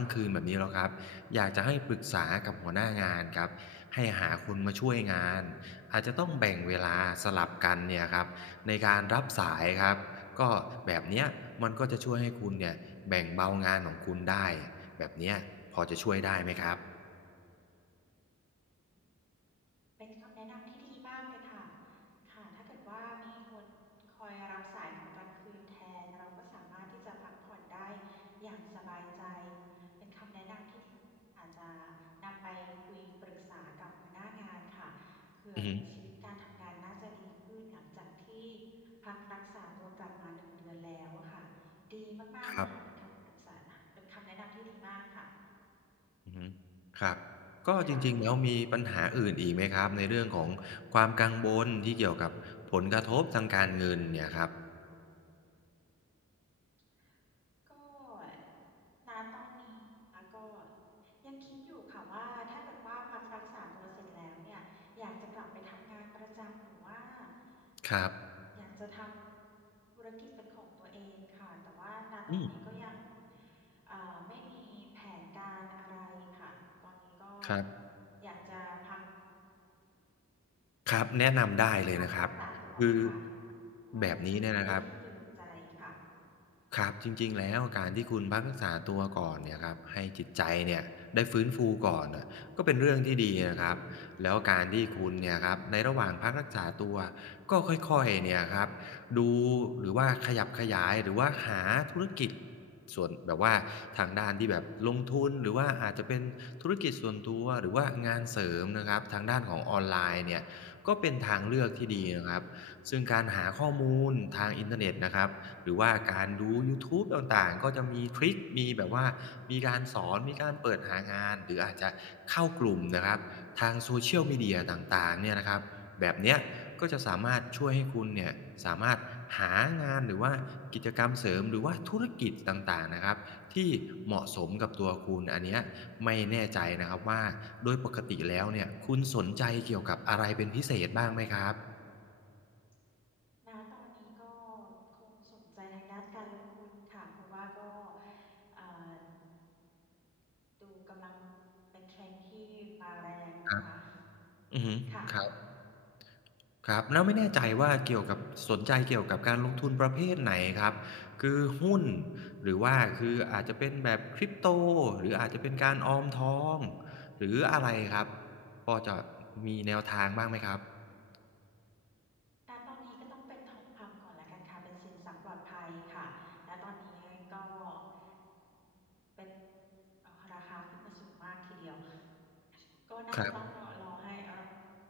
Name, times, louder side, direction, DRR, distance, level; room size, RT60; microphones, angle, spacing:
voice 1, 0.0-12.8 13.1-14.7 15.0-15.4 15.7-16.8 35.6-35.8 42.4-42.7 46.3-46.5 46.9-47.2 47.6-54.5 67.8-68.1 72.3-72.5 77.4-77.7 80.9-82.3 82.8-83.1 83.9-84.8 86.7-102.3 102.9-125.6 126.0-130.5 130.7-141.6 153.5-153.6 154.5-155.3 156.6-168.1 168.7-169.0 169.4-170.6 183.1-183.3, left 8 dB, 85° left, 16 dB, 0.3 m, -31 dB
voice 2, 20.0-23.7 24.1-30.9 31.4-38.6 39.0-45.2 47.8-48.1 57.0-57.2 57.7-58.4 59.0-60.6 61.0-67.7 68.5-69.2 69.9-76.5 76.8-77.6 78.2-79.0 81.9-83.2 83.9-86.0 111.9-112.0 143.4-149.0 150.6-151.3 151.7-153.9 154.6-155.2 172.5-178.1 178.7-178.8 179.2-179.3 180.0-182.1 182.5-184.4, left 1 dB, 10° right, -5 dB, 2.8 m, -51 dB
15.5 x 13.0 x 2.6 m, 2.6 s
head